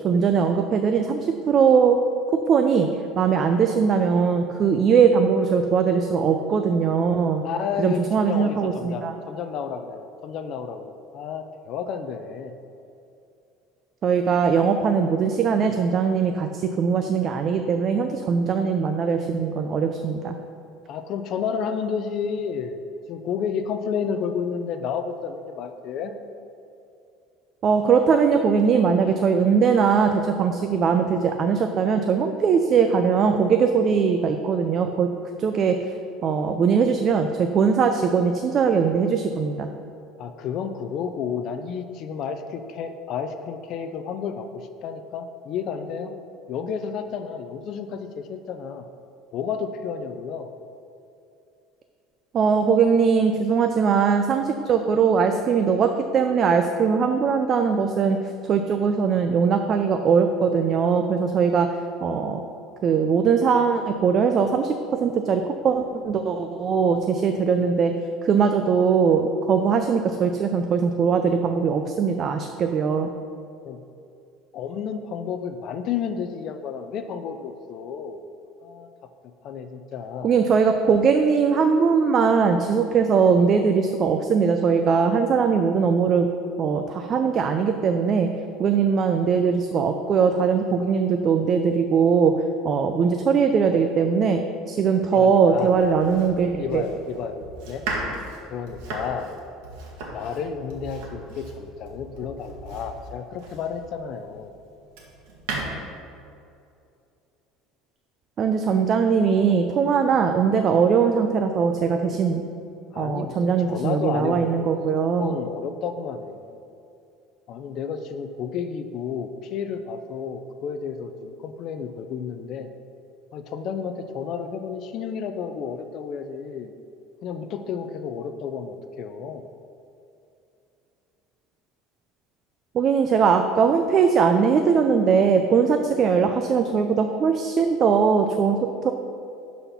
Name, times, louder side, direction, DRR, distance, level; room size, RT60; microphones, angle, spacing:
voice 1, 0.0-2.0 2.3-2.9 3.2-7.4 7.8-9.1 14.0-20.4 27.6-35.1 35.4-35.8 36.2-39.7 52.3-58.2 58.4-61.7 62.0-62.4 62.8-67.9 68.2-73.1 80.2-86.3 86.6-88.3 88.6-92.3 92.6-96.8 108.4-112.4 113.0-115.4 132.7-138.9, right 6 dB, 30° right, 6 dB, 0.4 m, -20 dB
voice 2, 7.4-12.5 20.9-26.1 40.2-46.1 46.5-48.8 49.3-50.5 73.6-73.8 74.5-78.2 78.6-78.9 79.4-80.3 95.1-95.7 96.6-97.8 98.5-99.3 100.1-104.5 112.9-114.7 115.2-116.6 117.5-122.7 123.3-126.7 127.2-129.4, left 6 dB, 45° left, 8 dB, 0.4 m, -31 dB
Domestic sounds home sounds, 95.8-103.9 104.5-105.6, right 2 dB, 80° right, 1.8 m, -36 dB
11.5 x 4.2 x 5.6 m, 2.6 s
cardioid pair, 165°, 0 cm